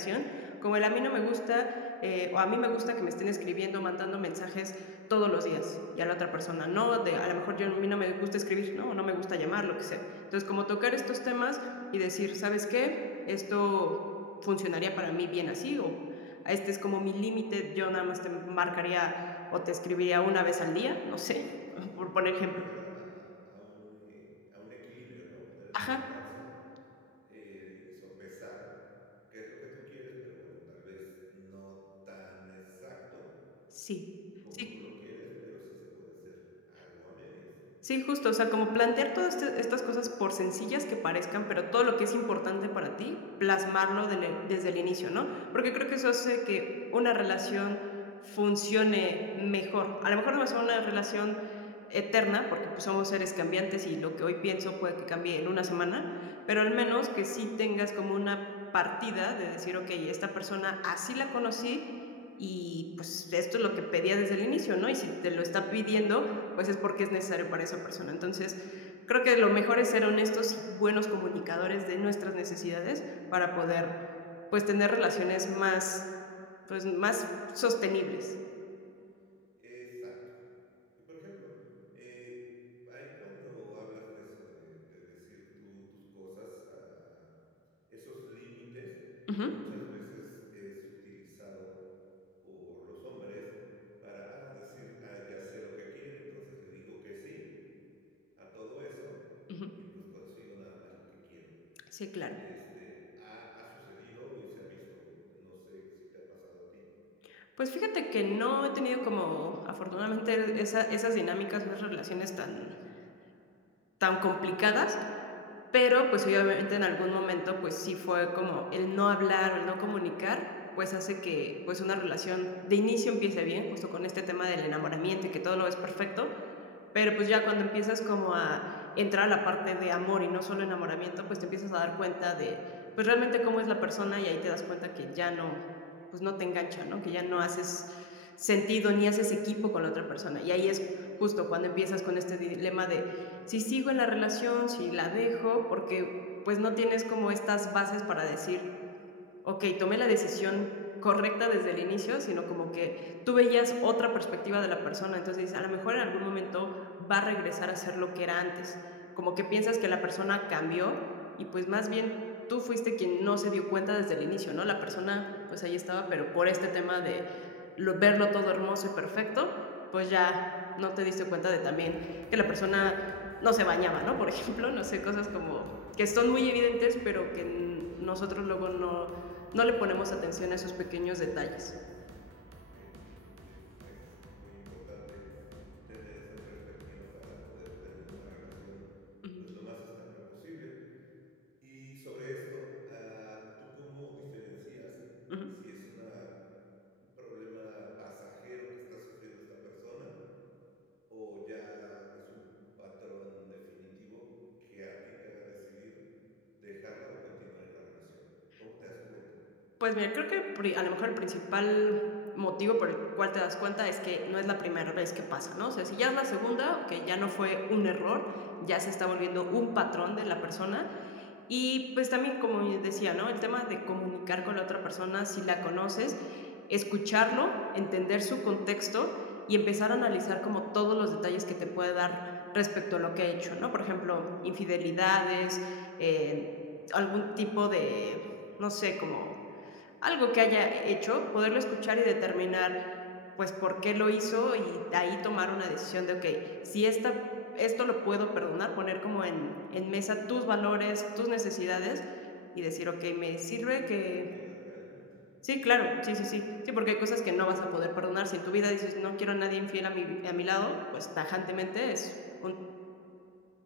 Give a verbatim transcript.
Como el a mí no me gusta, eh, o a mí me gusta que me estén escribiendo, mandando mensajes todos los días, y a la otra persona no, de a lo mejor yo a mí no me gusta escribir, ¿no? O no me gusta llamar, lo que sea. Entonces, como tocar estos temas y decir, ¿sabes qué? Esto funcionaría para mí bien así, o este es como mi límite, yo nada más te marcaría o te escribiría una vez al día, no sé, por poner ejemplo. A un, eh, a un equilibrio, ¿no? Tener ese Ajá. balance, eh, y sopesar qué es lo que tú quieres, pero bueno, tal vez no tan exacto Sí, como tú lo sí. quieres, pero sí se puede hacer algo a medias. Sí, justo, o sea, como plantear todas este estas cosas por sencillas que parezcan, pero todo lo que es importante para ti, plasmarlo del desde el inicio, ¿no? Porque creo que eso hace que una relación funcione mejor. A lo mejor no va a ser una relación eterna, porque, pues, somos seres cambiantes y lo que hoy pienso puede que cambie en una semana, pero al menos que sí tengas como una partida de decir: "Okey, esta persona así la conocí y, pues, esto es lo que pedía desde el inicio", ¿no? Y si te lo está pidiendo, pues, es porque es necesario para esa persona. Entonces, creo que lo mejor es ser honestos y buenos comunicadores de nuestras necesidades para poder, pues, tener relaciones más, pues, más sostenibles. Exacto. Y por ejemplo, eh, ahí cuando hablas de eso, de de decir tú tus cosas, ah, esos límites, muchas Ujú. veces es utilizado por los hombres para, ah, decir: "Ah, ya sé lo que quiere, entonces le digo que sí a todo eso, Ujú. y pues consigo nada más lo que quiero". Sí, claro. Este, ¿ha ha sucedido y se ha visto? No sé si te ha pasado a ti. Pues fíjate que no he tenido como, afortunadamente, esa esas dinámicas, esas relaciones tan tan complicadas, pero, pues, sí, obviamente, en algún momento, pues, sí fue como el no hablar, o el no comunicar, pues, hace que, pues, una relación de inicio empiece bien, justo con este tema del enamoramiento y que todo lo ves perfecto, pero, pues, ya cuando empiezas como a entrar a la parte de amor y no solo enamoramiento, pues, te empiezas a dar cuenta de, pues, realmente cómo es la persona y ahí te das cuenta que ya no, pues, no te engancha, ¿no? Que ya no haces sentido ni haces equipo con la otra persona. Y ahí es justo cuando empiezas con este dilema de si sigo en la relación, si la dejo, porque, pues, no tienes como estas bases para decir: "Okey, tomé la decisión correcta desde el inicio", sino como que tú veías otra perspectiva de la persona. Entonces dices: "A lo mejor en algún momento va a regresar a ser lo que era antes". Como que piensas que la persona cambió y, pues, más bien tú fuiste quien no se dio cuenta desde el inicio, ¿no? La persona, pues, ahí estaba, pero por este tema de lo verlo todo hermoso y perfecto, pues, ya no te diste cuenta de también que la persona no se bañaba, ¿no? Por ejemplo, no sé, cosas como que son muy evidentes, pero que n nosotros luego no no le ponemos atención a esos pequeños detalles. Okey. Sí, es muy importante tener esa perspectiva para poder tener una relación, pues, lo Ujú. más estable posible. Y sobre esto, ah, ¿tú cómo diferencias si Ujú. es una un problema pasajero que está sufriendo esta persona, o ya es un patrón definitivo que a ti te haga decidir dejarla o continuar en la relación? ¿Cómo te das cuenta? Pues mira, creo que pri a lo mejor el principal motivo por el cual te das cuenta es que no es la primera vez que pasa, ¿no? O sea, si ya es la segunda, okey, ya no fue un error, ya se está volviendo un patrón de la persona. Y, pues, también, como decía, ¿no? El tema de comunicar con la otra persona, si la conoces, escucharlo, entender su contexto y empezar a analizar como todos los detalles que te puede dar respecto a lo que ha hecho, ¿no? Por ejemplo, infidelidades, eh, algún tipo de, no sé, como algo que haya hecho, poderlo escuchar y determinar, pues, por qué lo hizo y de ahí tomar una decisión de, okey, si esta esto lo puedo perdonar, poner como en en mesa tus valores, tus necesidades y decir: "Okey, me sirve ¿Qué tú quieres que" realmente? Sí, claro, sí, sí, sí. Sí, porque hay cosas que no vas a poder perdonar. Si en tu vida dices: "No quiero a nadie infiel a mi a mi lado", pues tajantemente es un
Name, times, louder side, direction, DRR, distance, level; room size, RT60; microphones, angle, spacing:
voice 1, 0.0-1.8 2.0-4.7 5.1-10.0 10.3-11.6 11.9-12.9 13.3-14.0 14.4-15.9 16.5-19.2 19.5-21.5 21.8-22.5 25.7-26.0 33.8-34.0 37.8-46.6 46.9-47.8 48.3-51.4 51.9-58.4 58.7-61.8 62.4-73.0 73.3-73.9 74.5-76.0 76.7-77.2 77.5-78.3 89.3-89.5 99.5-99.7 101.9-102.3 107.3-112.7 114.0-115.2 115.7-120.4 120.8-126.3 126.9-128.6 128.9-132.6 133.0-135.6 136.1-140.8 141.2-143.0 143.5-146.1 146.5-148.6 149.4-150.7 151.0-156.7 157.0-158.7 159.2-161.0 161.4-162.1 162.5-165.2 165.5-167.5 167.8-169.5 169.9-170.4 170.8-172.9 173.4-175.7 176.0-179.1 179.5-181.7 189.2-189.4 195.3-195.5 209.8-212.0 212.3-218.2 218.6-220.9 221.2-229.1 229.5-232.2 232.5-236.5 236.9-238.2 238.6-239.3 240.0-242.9 243.4-246.4 246.7-247.1 247.5-252.0 252.5-254.3 255.4-262.1 262.4-262.5, left 4 dB, 80° left, 8 dB, 0.4 m, -30 dB
voice 2, 21.7-26.5 27.2-28.7 29.3-33.3 34.4-36.4 36.7-37.5 79.5-80.2 81.0-81.6 81.9-82.4 82.9-87.4 87.9-89.0 89.4-91.8 92.4-93.5 94.0-97.5 98.4-99.2 99.7-101.5 102.3-106.9 175.6-175.7 182.7-185.3 185.9-188.9 189.4-190.8 191.6-195.0 195.5-196.4 197.0-200.2 201.1-202.5 202.8-204.3 204.6-206.0 206.6-208.2 208.6-209.3 254.0-255.1, equal, 45° right, -5 dB, 1.2 m, -50 dB
sound 1, 171.7-188.6, right 1 dB, 75° right, 0.6 m, -52 dB
5.9 x 4.8 x 3.7 m, 2.7 s
head